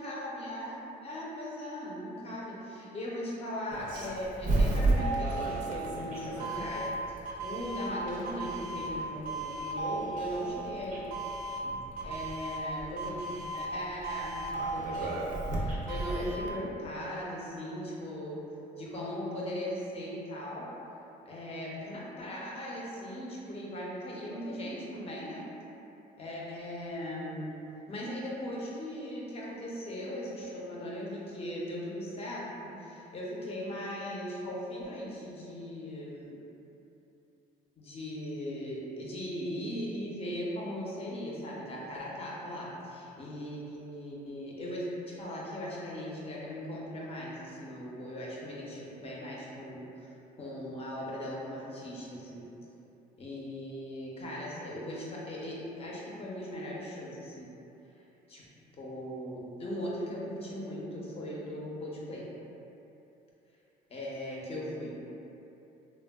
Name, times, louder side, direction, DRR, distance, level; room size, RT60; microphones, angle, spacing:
voice 1, 0.0-6.9 7.4-11.1 12.0-14.4 14.7-15.2 15.4-18.4 18.8-20.7 21.2-25.5 26.2-27.6 27.9-36.4 37.8-50.1 50.4-52.5 53.2-57.5 58.3-58.4 58.8-62.3 63.9-65.0, equal, 35° left, -5 dB, 0.6 m, -38 dB
Doorbell, 3.7-16.5, right 2 dB, 50° right, 0.5 m, -33 dB
3.4 x 2.2 x 2.2 m, 2.9 s
cardioid pair, 110°, 17 cm